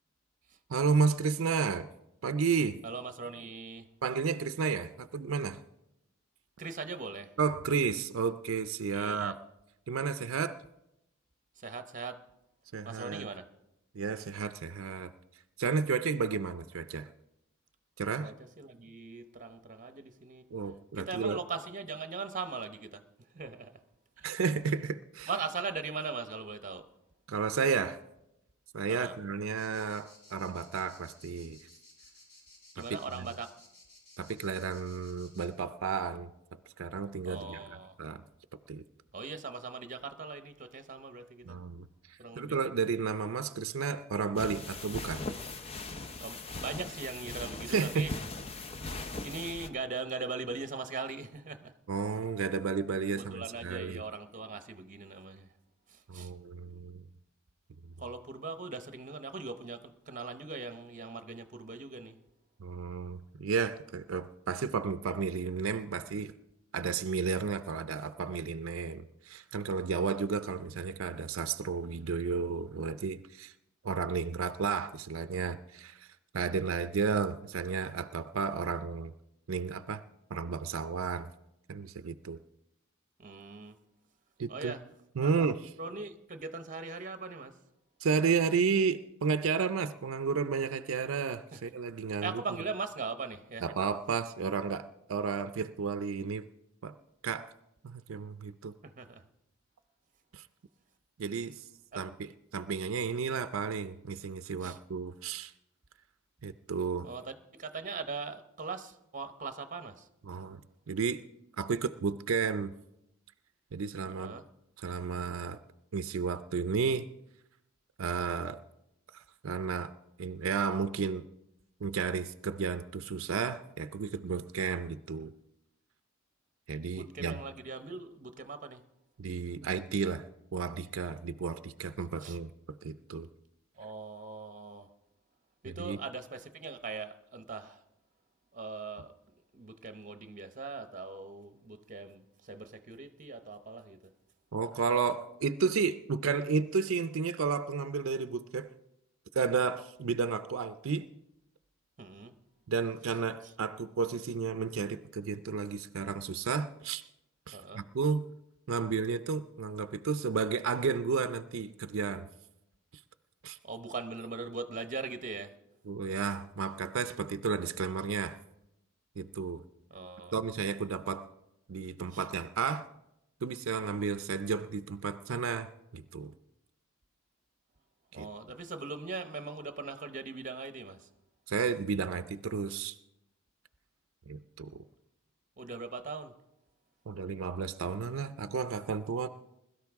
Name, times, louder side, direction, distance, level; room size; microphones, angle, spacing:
voice 1, 0.7-1.9 2.2-2.8 4.0-5.6 7.4-9.4 9.9-10.6 12.7-13.3 13.9-15.1 15.6-17.1 18.0-18.3 20.5-21.4 24.2-25.3 27.3-28.0 28.7-31.6 32.8-32.9 33.1-33.3 34.2-36.3 36.8-38.2 38.7-38.8 41.4-45.2 47.7-48.1 51.9-54.0 56.1-57.0 62.6-66.3 66.7-73.5 73.8-76.1 76.3-79.1 79.5-80.0 80.3-81.3 81.7-82.4 84.4-84.7 85.2-85.6 88.0-92.3 93.6-96.5 96.8-97.0 97.2-97.5 97.8-98.7 100.3-100.4 101.2-101.6 102.0-105.5 106.4-107.1 110.3-110.6 110.9-111.2 111.6-112.7 113.7-114.3 114.8-115.6 115.9-117.1 118.0-118.6 119.1-119.9 120.2-121.2 121.8-125.3 126.7-127.4 129.2-130.3 130.5-132.5 132.8-133.3 135.6-136.0 144.5-148.7 149.3-151.1 152.7-157.0 157.5-158.3 158.7-162.3 163.4-163.6 165.9-168.4 169.2-169.6 170.3-171.3 171.7-172.9 173.4-176.3 178.1-178.3 181.5-183.0 184.3-184.8 187.1-189.3, right 5 dB, 85° right, 0.5 m, -32 dB
voice 2, 2.8-3.9 6.6-7.3 8.9-9.3 11.6-12.2 12.8-13.4 18.2-20.5 20.9-23.0 23.3-23.8 24.2-24.3 25.3-26.9 28.9-29.1 32.8-33.5 37.2-38.0 39.1-41.6 42.2-42.6 46.2-48.2 49.2-51.7 53.1-55.5 55.9-56.3 58.0-62.2 83.2-83.7 84.5-84.8 85.2-85.3 85.8-87.6 91.5-91.6 92.1-93.6 98.8-99.3 101.9-102.1 104.6-104.8 107.0-110.1 114.1-114.5 126.9-128.8 132.2-132.4 133.8-134.9 135.6-137.8 138.5-139.1 139.5-144.1 152.0-152.3 157.5-157.8 163.6-165.5 169.9-170.4 172.1-172.2 178.1-181.1 185.6-186.3, right 4 dB, 40° right, 0.8 m, -40 dB
sound 1, 29.6-35.5, left 1 dB, 55° left, 5.0 m, -57 dB
Footsteps in ball gown, 44.4-49.7, left 3 dB, 30° left, 0.6 m, -40 dB
21.0 x 12.5 x 3.5 m
head